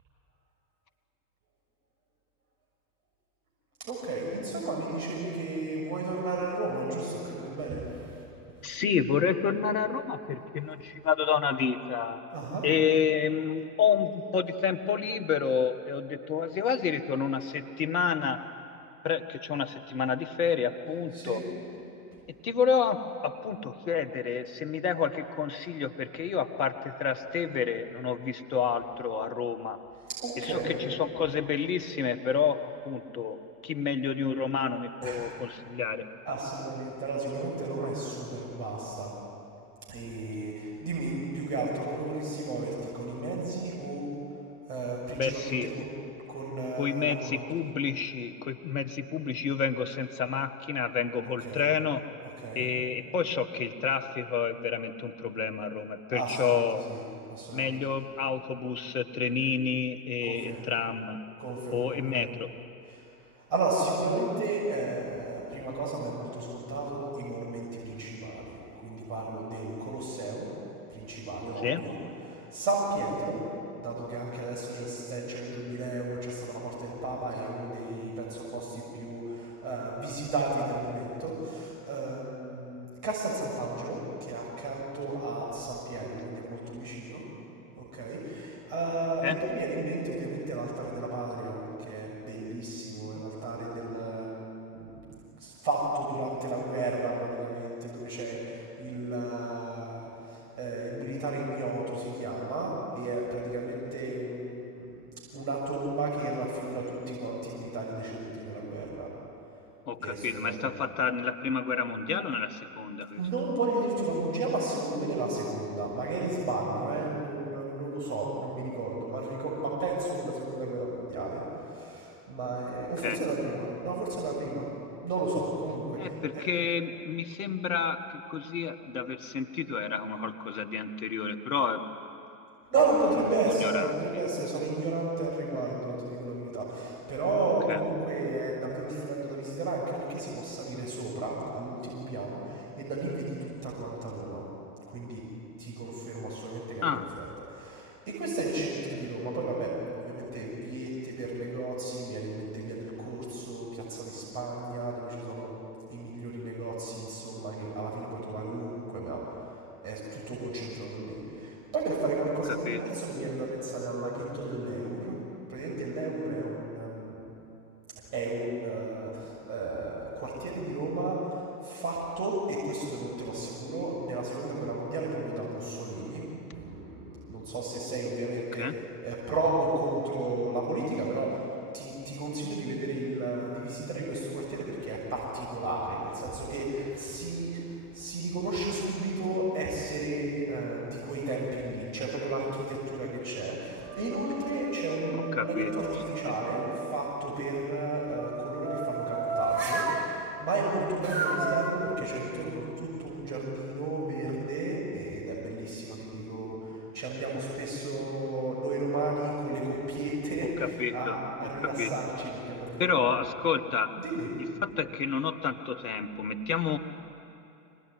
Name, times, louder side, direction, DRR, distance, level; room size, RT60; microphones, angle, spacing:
voice 1, 3.8-8.2 12.3-12.7 21.1-21.5 30.2-30.8 35.0-35.2 36.2-39.1 39.9-44.1 44.7-45.9 46.3-47.4 51.4-51.6 52.2-52.7 56.1-57.0 57.3-57.7 60.3-60.8 61.4-62.4 62.8-63.0 63.5-68.6 68.8-70.5 70.9-71.9 72.2-73.4 73.8-87.2 87.8-95.0 95.4-104.9 105.3-109.1 110.0-110.7 113.1-124.7 125.0-126.4 132.7-144.4 144.9-145.2 145.6-146.8 147.2-155.5 155.9-165.2 165.5-167.2 168.1-176.2 176.5-178.7 179.0-213.1 214.0-214.3, right 2 dB, 50° right, -5 dB, 6.8 m, -33 dB
voice 2, 8.6-12.2 12.6-18.4 19.0-21.4 22.4-29.8 30.4-33.4 33.6-36.0 45.2-45.7 46.8-52.0 52.5-56.8 57.5-61.2 61.7-62.5 71.6-71.8 89.2-89.4 93.1-93.2 109.9-113.2 123.0-123.2 126.0-128.0 128.3-131.9 133.2-133.9 137.7-137.8 146.8-147.1 162.5-162.8 178.6-178.7 195.4-195.9 196.3-196.4 210.6-211.9 212.8-214.0 214.6-216.8, left 7 dB, 65° left, 9 dB, 1.5 m, -29 dB
sound 1, 191.8-192.5 193.1-197.0 197.9-200.1 201.0-201.6, right 4 dB, 25° right, 6.5 m, -34 dB
25.5 x 19.0 x 9.7 m, 2.8 s
figure-of-eight pair, 85°, 47 cm